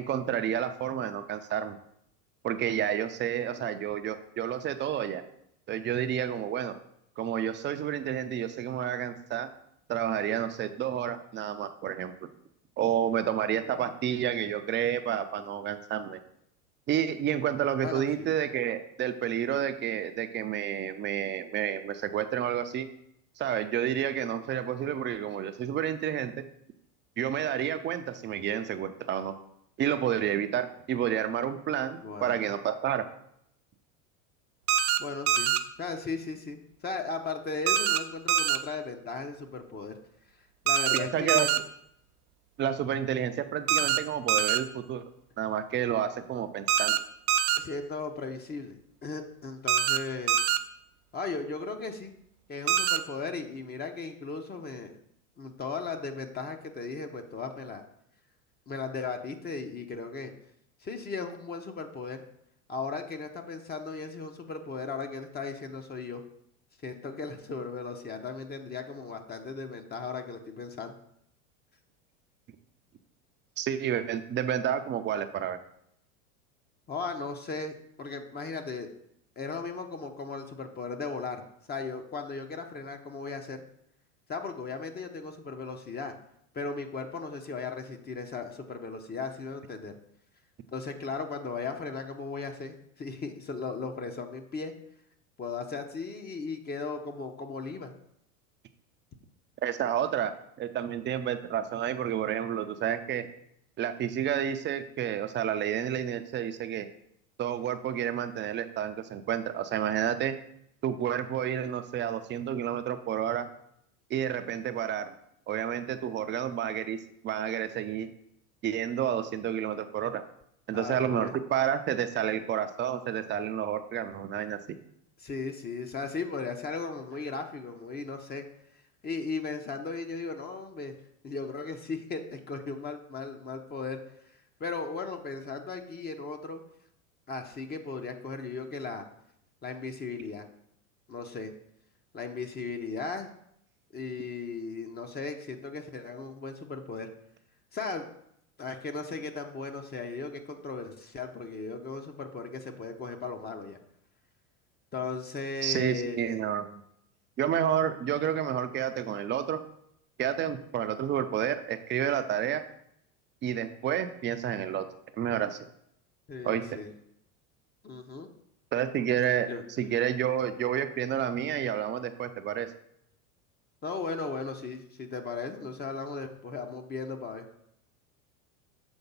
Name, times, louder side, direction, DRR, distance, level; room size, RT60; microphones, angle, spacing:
voice 1, 0.0-1.8 2.4-5.2 5.7-6.7 7.2-9.5 9.9-12.1 12.8-16.2 16.9-22.9 23.4-26.4 27.2-29.3 29.8-33.0 40.9-41.5 42.6-45.0 45.4-47.0 73.6-75.6 99.6-100.3 100.6-103.3 103.8-106.9 107.4-110.4 110.8-113.5 114.1-115.1 115.5-117.0 117.2-118.1 118.6-120.2 120.7-124.6 155.6-156.8 157.4-159.6 160.2-162.6 163.4-164.9 165.2-165.7 166.4-166.6 168.7-169.5 169.8-172.7, right 10 dB, 25° right, 9 dB, 0.5 m, -30 dB
voice 2, 17.8-18.3 32.0-32.4 35.0-40.0 40.6-41.5 47.5-50.4 51.1-52.1 52.5-55.0 55.4-57.8 58.7-60.3 60.8-62.2 62.7-66.2 66.8-70.9 76.9-78.9 79.4-83.6 84.3-86.1 86.5-89.9 90.7-94.7 95.4-97.9 120.7-121.3 125.2-128.4 129.0-131.0 131.2-134.0 134.6-136.6 137.3-139.1 139.6-140.4 141.1-141.5 142.1-143.3 143.9-147.1 147.7-148.1 148.6-153.8 154.9-156.4 166.3-166.9 167.8-168.3 169.4-169.6 173.8-177.5, left 4 dB, 25° left, 5 dB, 0.8 m, -37 dB
sound 1, 34.7-35.0 35.3-35.6 37.7-38.0 38.3-38.6 40.7-41.0 41.3-41.6 43.7-44.0 44.3-44.6 46.7-47.0 47.3-47.6 49.7-50.0 50.3-50.6 52.7-53.0, right 10 dB, 90° right, 0.7 m, -24 dB
7.1 x 3.9 x 5.3 m, 0.71 s
hypercardioid pair, 105°, 42 cm